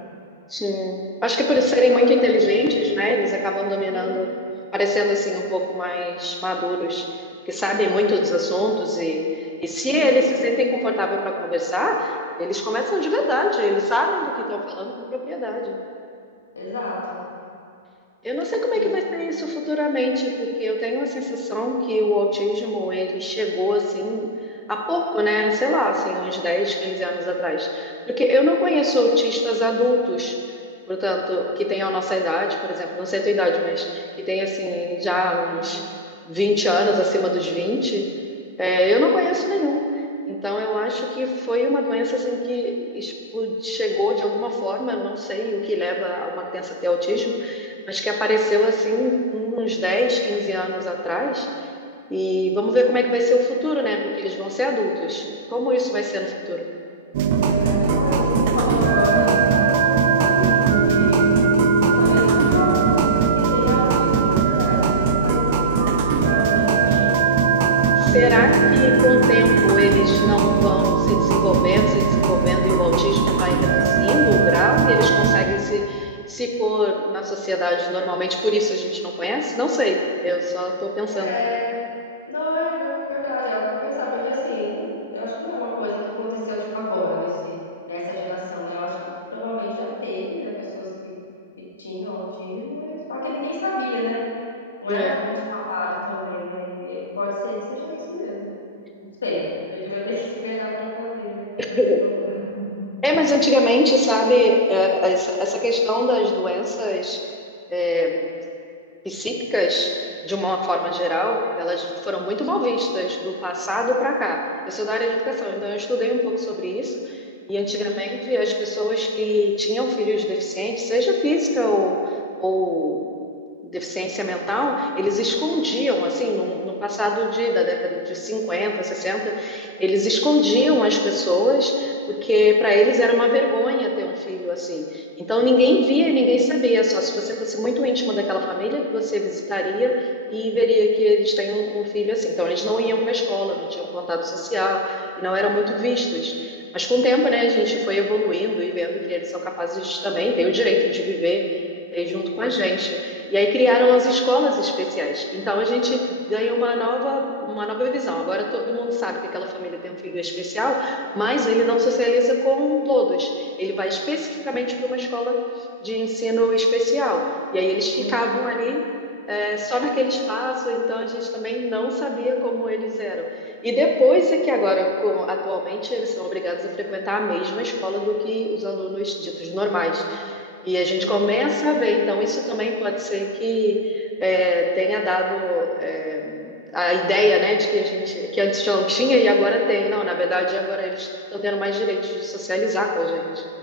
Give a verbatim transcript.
Sim. Acho que por serem muito inteligentes, né, eles acabam dominando, parecendo assim um pouco mais maduros, que sabem muito dos assuntos e, e se eles se sentem confortáveis para conversar, eles começam de verdade, eles sabem do que estão falando com propriedade. Exato. Eu não sei como é que vai ser isso futuramente, porque eu tenho a sensação que o autismo ele chegou assim há pouco, né? Sei lá, assim, uns dez, quinze anos atrás. Porque eu não conheço autistas adultos, portanto, que tenham a nossa idade, por exemplo, não sei a tua idade, mas que tem assim já uns vinte anos, acima dos vinte, é, eu não conheço nenhum. Então eu acho que foi uma doença assim que expo- chegou de alguma forma, eu não sei o que leva uma criança a ter autismo, mas que apareceu assim uns dez, quinze anos atrás. E vamos ver como é que vai ser o futuro, né? Porque eles vão ser adultos. Como isso vai ser no futuro? Será que com o tempo eles não vão se desenvolvendo, se desenvolvendo e o autismo vai reduzindo o grau e eles conseguem se, se pôr na sociedade normalmente, por isso a gente não conhece? Não sei, eu só estou pensando. É, não, é verdade, ela pensava, e assim, eu acho que não é uma coisa que aconteceu, tipo, agora, nesse, nessa geração, né? Eu acho que provavelmente já teve, né, pessoas que, que tinham autismo, e só que ninguém sabia, né? Não era É. muito falado também, né? E pode ser que seja isso mesmo. Não sei, eu devia ter se pegado pra fazer, né? Procura. É, mas antigamente, sabe, é, essa, essa questão das doenças é, psíquicas, de uma forma geral, elas foram muito mal vistas do passado para cá. Eu sou da área de educação, então eu estudei um pouco sobre isso. E antigamente, as pessoas que tinham filhos deficientes, seja física ou, ou deficiência mental, eles escondiam, assim, no, no passado de, da década de cinquenta, sessenta, eles escondiam as pessoas porque para eles era uma vergonha ter um filho assim. Então ninguém via e ninguém sabia, só se você fosse muito íntimo daquela família que você visitaria e veria que eles têm um, um filho assim. Então eles não iam para a escola, não tinham contato social e não eram muito vistos. Mas com o tempo, né, a gente foi evoluindo e vendo que eles são capazes também, têm o direito de viver eh, junto com a gente. E aí criaram as escolas especiais. Então a gente ganha uma nova, uma nova visão. Agora todo mundo sabe que aquela família tem um filho especial, mas ele não socializa com todos. Ele vai especificamente para uma escola de ensino especial. E aí eles ficavam ali é, só naquele espaço, então a gente também não sabia como eles eram. E depois é que agora, com, atualmente, eles são obrigados a frequentar a mesma escola do que os alunos ditos normais. E a gente começa a ver, então isso também pode ser que é, tenha dado é, a ideia, né, de que a gente, que antes não tinha e agora tem. Não, na verdade agora eles estão tendo mais direitos de socializar com a gente.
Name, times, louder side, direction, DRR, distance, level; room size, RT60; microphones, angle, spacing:
voice 1, 0.5-4.3 4.7-7.0 7.5-15.8 18.2-30.4 30.9-35.8 36.3-38.1 38.6-39.9 40.3-51.5 52.1-56.7 68.0-81.4 94.9-95.2 101.7-102.1 103.0-107.2 107.7-108.3 109.0-117.2 117.5-123.1 123.6-151.4 151.9-165.4 165.8-168.9 169.3-173.3 173.6-193.4, left 1 dB, ahead, 0 dB, 1.2 m, -22 dB
voice 2, 1.8-2.5 3.9-4.2 9.9-10.4 16.6-17.2 18.7-18.9 35.5-35.8 55.0-55.3 57.4-61.3 61.8-63.1 63.3-67.2 68.2-68.6 69.1-69.2 81.1-81.8 82.3-87.6 87.9-91.1 91.8-94.2 94.8-98.5 99.0-101.8 102.0-102.9 117.6-118.0 136.0-136.4 152.0-152.3 167.9-168.4 180.9-181.3, left 1 dB, 70° left, -5 dB, 2.6 m, -28 dB
sound 1, 57.1-75.4, right 5 dB, 45° right, 0.6 m, -18 dB
12.5 x 8.5 x 3.2 m, 2.3 s
figure-of-eight pair, 105°, 0 cm